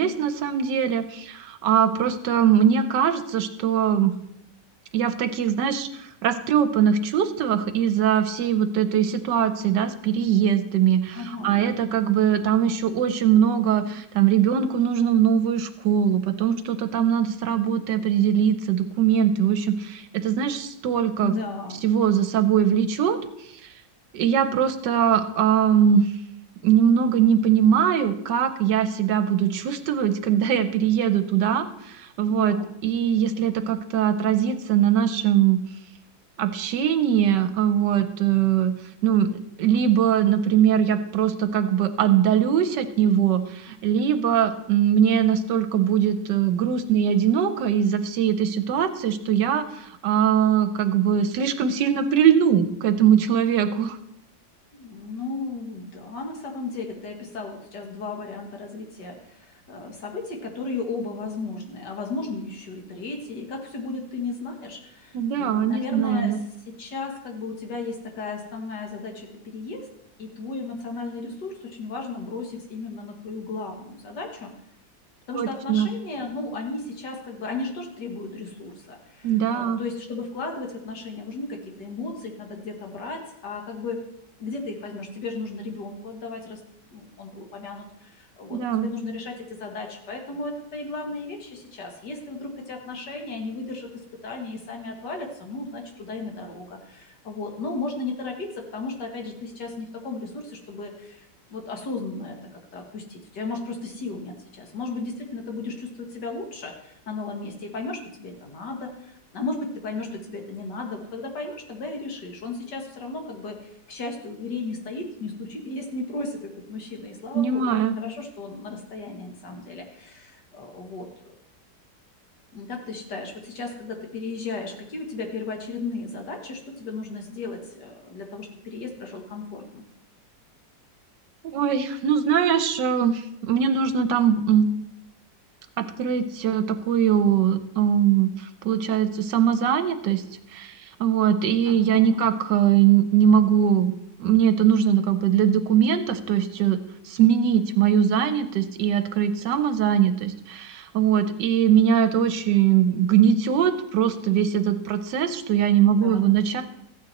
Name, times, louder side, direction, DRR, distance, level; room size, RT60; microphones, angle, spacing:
voice 1, 0.0-4.1 4.9-21.3 21.8-23.2 24.1-26.0 26.6-32.6 32.8-35.6 36.4-38.7 39.0-39.3 39.6-54.0 65.1-66.4 75.3-75.9 79.2-79.8 88.5-88.9 117.3-118.0 131.5-134.7 135.8-140.2 140.5-143.9 144.2-156.6, right 9 dB, 75° right, 11 dB, 1.3 m, -21 dB
voice 2, 11.1-11.7 21.2-21.8 32.3-32.7 54.8-66.3 66.8-69.8 70.2-74.5 75.3-84.0 84.4-86.6 86.9-93.9 94.2-102.4 102.7-121.1 122.5-129.8 141.6-142.2 155.8-156.3, left 3 dB, 65° left, 3 dB, 2.2 m, -34 dB
14.5 x 9.0 x 4.2 m, 0.78 s
omnidirectional pair, 2.0 m